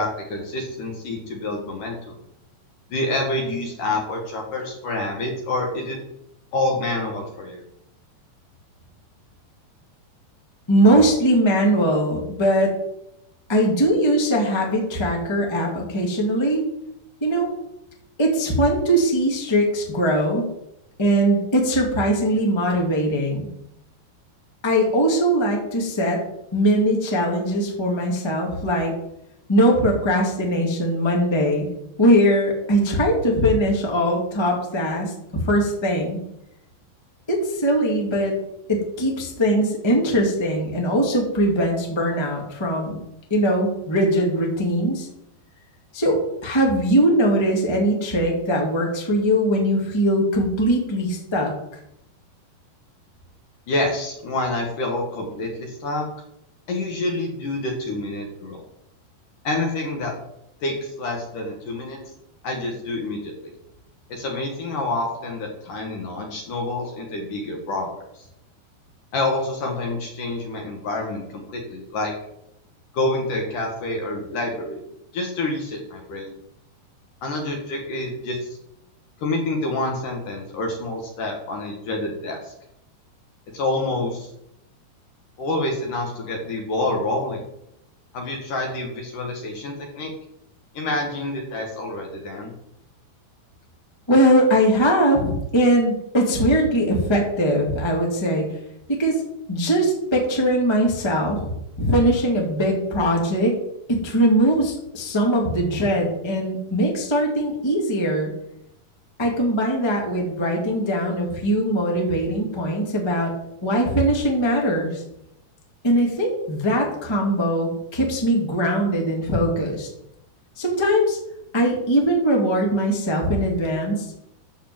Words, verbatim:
the consistency to build momentum. Do you ever use app or trackers for habits, or is it all manual for you? Mostly manual, but I do use a habit tracker app occasionally. You know, it's fun to see streaks grow, and it's surprisingly motivating. I also like to set mini challenges for myself, like no procrastination Monday, where I try to finish all top tasks first thing. It's silly, but it keeps things interesting and also prevents burnout from, you know, rigid routines. So, have you noticed any trick that works for you when you feel completely stuck? Yes, when I feel completely stuck, I usually do the two minute rule. Anything that takes less than two minutes, I just do immediately. It's amazing how often that tiny nudge snowballs into bigger progress. I also sometimes change my environment completely, like going to a cafe or library, just to reset my brain. Another trick is just committing to one sentence or small step on a dreaded task. It's almost always enough to get the ball rolling. Have you tried the visualization technique? Imagine the task already done. Well, I have, and it's weirdly effective, I would say, because just picturing myself finishing a big project, it removes some of the dread and makes starting easier. I combine that with writing down a few motivating points about why finishing matters. And I think that combo keeps me grounded and focused. Sometimes I even reward myself in advance.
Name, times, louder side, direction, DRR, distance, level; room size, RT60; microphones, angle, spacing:
voice 1, 0.0-2.1 2.9-6.0 6.5-7.6 53.7-56.1 56.7-58.6 59.4-60.1 60.6-62.0 62.4-63.5 64.1-67.9 68.1-68.3 69.1-72.1 72.9-74.8 75.1-76.3 77.2-78.5 79.2-82.5 83.5-84.3 85.4-87.5 88.1-90.1 90.7-92.5, left 2 dB, 55° left, 1 dB, 3.0 m, -27 dB
voice 2, 10.7-12.7 13.5-16.6 17.2-17.5 18.2-20.4 21.0-23.5 24.6-26.2 26.5-28.9 29.5-31.7 32.0-36.2 37.3-38.3 38.7-43.0 43.3-45.1 45.9-51.5 94.1-98.4 99.0-99.2 99.5-101.5 101.8-103.5 103.9-108.3 109.2-113.3 113.6-115.0 115.8-119.9 120.6-121.2 121.5-124.2, equal, 10° left, -1 dB, 1.5 m, -21 dB
13.0 x 5.2 x 7.8 m, 0.81 s
omnidirectional pair, 4.9 m